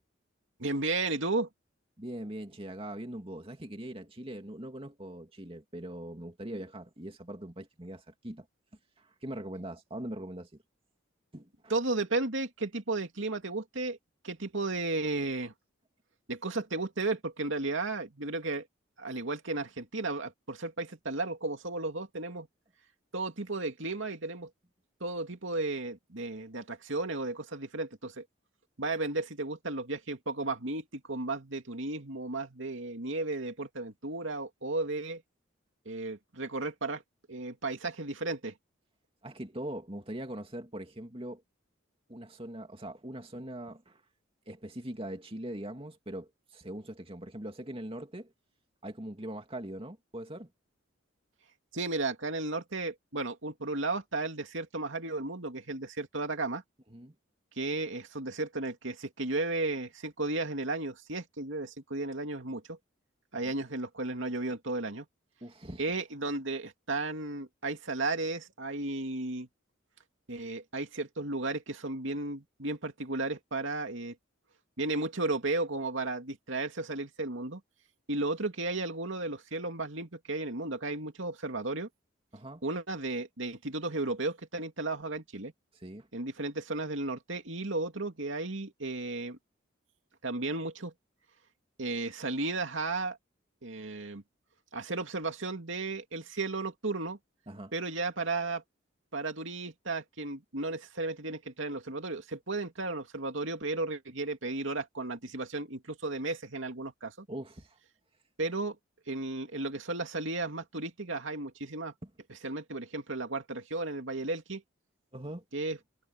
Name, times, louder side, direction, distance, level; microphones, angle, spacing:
voice 1, 0.6-1.5 11.7-14.0 14.2-15.5 16.3-18.7 19.0-22.5 23.1-24.5 25.0-28.2 28.8-35.2 35.9-37.0 37.3-38.5 51.7-56.6 57.6-62.8 63.3-65.1 65.8-69.5 70.3-74.2 74.8-77.6 78.1-81.9 82.6-85.5 86.1-89.4 90.2-90.9 91.8-93.2 93.6-94.2 94.7-97.2 97.7-98.6 99.1-107.3 108.4-108.8 109.1-111.9 112.4-114.6 115.5-115.8, right 2 dB, 70° right, 2.6 m, -34 dB
voice 2, 2.0-8.5 9.0-10.5 11.3-11.7 26.3-26.4 39.2-41.4 42.1-44.0 44.5-48.3 48.8-50.5 56.9-57.1 63.4-63.6 65.4-65.9 82.3-82.6 85.7-86.1 97.5-97.7 107.3-107.8 112.0-112.1 115.1-115.4, right 1 dB, 30° right, 2.6 m, -41 dB
head